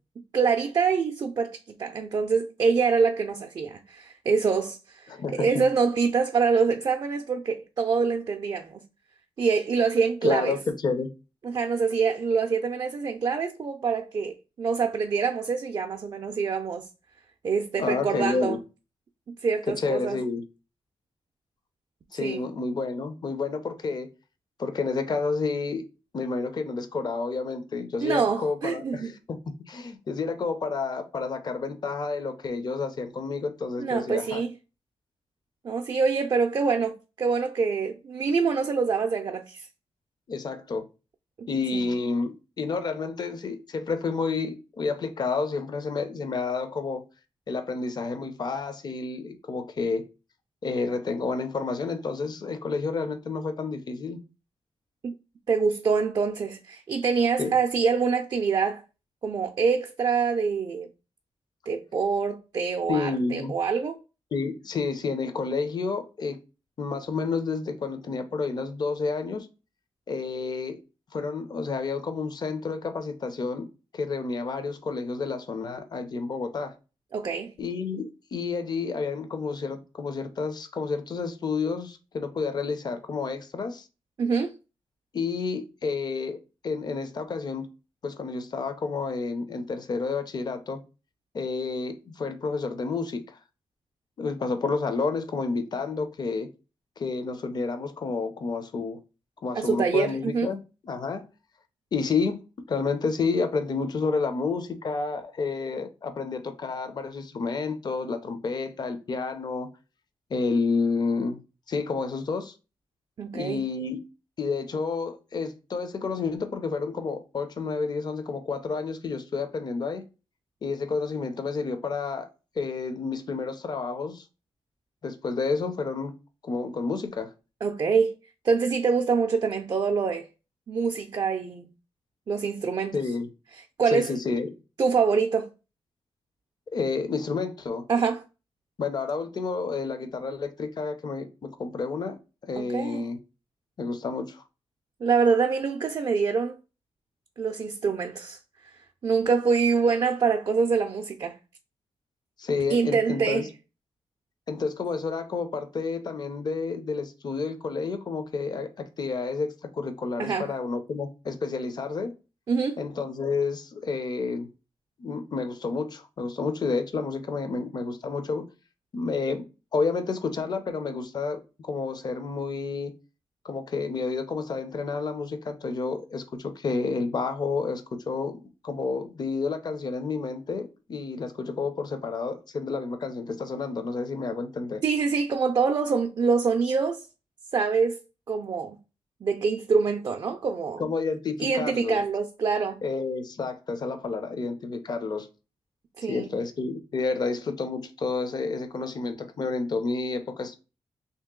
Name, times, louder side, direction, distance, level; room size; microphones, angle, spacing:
voice 1, 0.3-5.1 5.4-8.8 9.4-10.5 11.4-16.9 17.4-18.6 19.4-20.2 22.2-22.4 28.0-29.1 33.8-34.5 35.6-39.7 41.4-41.9 55.0-55.1 55.5-58.8 59.2-60.9 61.7-63.9 77.1-77.5 84.2-84.5 99.5-100.5 113.2-113.6 127.6-128.1 128.4-130.3 130.7-131.7 132.3-133.0 133.8-134.1 134.8-135.5 137.9-138.2 142.6-143.1 145.0-146.6 147.4-148.4 149.0-151.4 152.7-153.5 160.2-160.5 162.5-162.8 184.8-187.1 187.5-188.0 188.3-188.8 189.2-190.8 191.4-192.8 196.0-196.3, right 5 dB, 45° right, 0.4 m, -25 dB
voice 2, 5.1-5.7 10.2-11.1 17.8-18.6 19.7-20.4 22.1-24.1 24.6-25.8 26.1-29.2 29.7-34.4 40.3-40.9 41.5-47.0 47.5-50.0 50.6-54.2 57.4-57.5 62.9-63.6 64.3-66.4 66.8-69.5 70.1-70.8 71.1-73.7 73.9-76.7 77.6-83.9 85.1-86.4 86.6-87.7 88.0-90.8 91.3-93.4 94.2-96.5 97.0-99.0 99.4-100.6 100.8-101.3 101.9-102.4 102.7-109.7 110.3-111.4 111.7-112.5 113.3-114.1 114.4-120.1 120.6-122.3 122.6-124.3 125.0-126.2 126.4-127.3 132.9-133.3 133.9-134.5 136.7-137.8 138.8-142.2 142.5-143.2 143.8-144.4 152.4-153.5 154.5-162.1 162.8-164.5 165.0-168.4 168.9-169.4 169.7-173.0 173.4-184.8 190.8-192.0 192.8-195.3 196.1-200.6, left 4 dB, 45° left, 0.6 m, -30 dB
3.0 x 2.8 x 3.7 m
wide cardioid pair, 120°, 10 cm